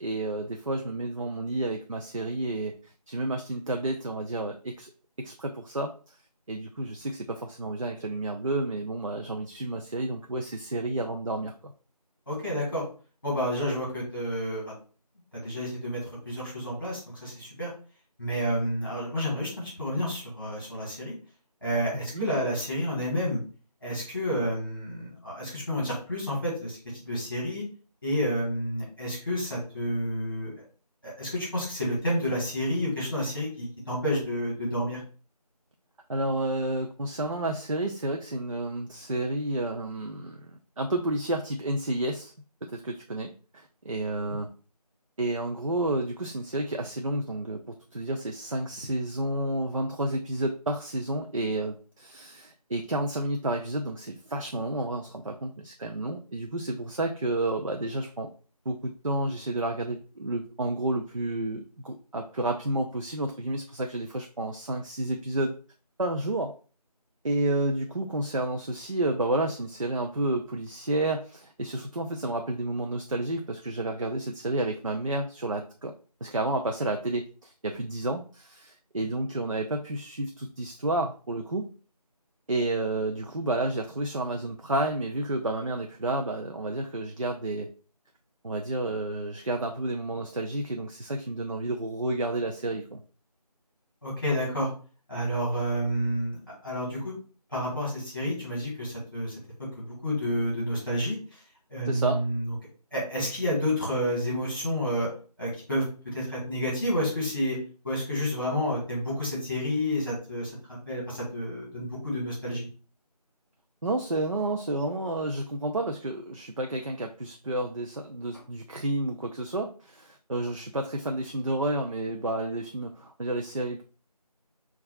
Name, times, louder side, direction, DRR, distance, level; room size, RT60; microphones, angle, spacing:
voice 1, 0.0-4.9 5.2-5.9 6.5-11.7 22.1-22.3 36.1-42.3 42.7-44.5 45.2-58.3 58.7-65.5 66.0-66.5 67.2-75.9 76.2-81.6 82.5-87.7 88.4-93.0 101.9-102.3 113.8-123.8, right 2 dB, 55° right, 3 dB, 0.4 m, -30 dB
voice 2, 12.3-12.8 13.2-14.7 15.3-17.7 18.2-21.1 21.6-23.4 23.8-27.6 28.0-30.5 31.0-35.0 44.3-44.4 94.0-94.7 95.1-97.2 97.5-99.3 99.8-101.4 101.7-102.5 102.9-105.1 105.4-107.6 107.8-112.7, equal, 30° left, -5 dB, 1.4 m, -30 dB
5.4 x 2.3 x 2.3 m, 0.37 s
figure-of-eight pair, 175°, 21 cm